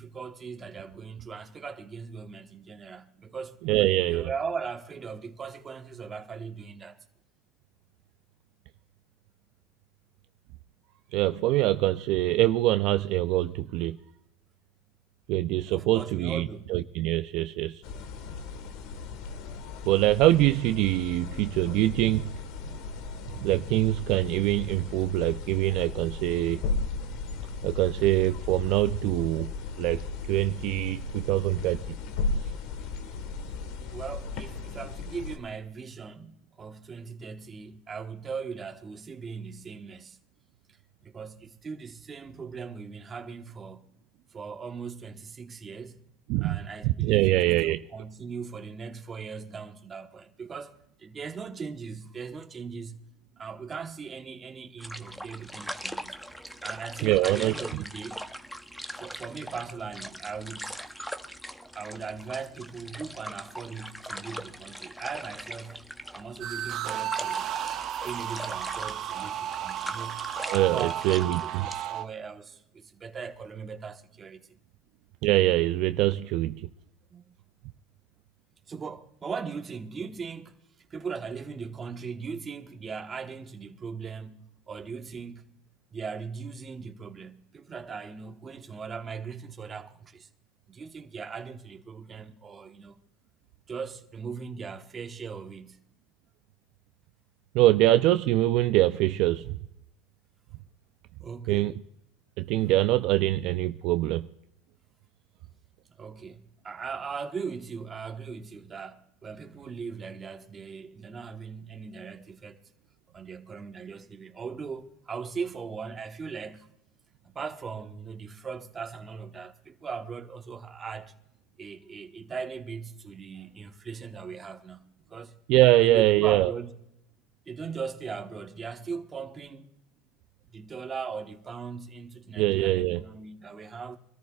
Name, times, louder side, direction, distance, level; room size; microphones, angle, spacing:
voice 1, 0.0-7.0 15.7-16.8 33.9-40.2 41.0-43.9 44.3-46.0 46.4-53.1 53.4-56.2 56.6-58.2 59.0-60.8 61.7-65.8 66.1-67.5 68.0-70.3 70.5-74.5 77.1-77.3 78.7-80.6 80.9-85.5 85.9-90.3 90.7-93.0 93.7-95.8 101.2-101.8 105.9-112.6 113.1-116.7 117.2-121.1 121.6-125.4 125.8-126.8 127.5-129.6 130.4-134.0, right 5 dB, 25° right, 1.2 m, -39 dB
voice 2, 3.7-4.3 11.1-14.0 15.3-17.8 19.9-22.3 23.4-26.6 27.6-29.5 29.8-30.0 30.3-31.8 46.3-47.8 57.0-57.5 70.5-71.9 75.2-76.7 97.5-99.6 101.5-101.7 102.4-104.3 125.5-126.5 132.4-133.0, right 16 dB, 60° right, 0.4 m, -24 dB
sound 1, 17.8-35.4, left 3 dB, 65° left, 1.4 m, -36 dB
sound 2, 54.8-71.8, equal, ahead, 0.8 m, -41 dB
sound 3, 66.4-72.0, right 11 dB, 45° right, 0.9 m, -33 dB
25.0 x 13.5 x 2.4 m
supercardioid pair, 130°, 0 cm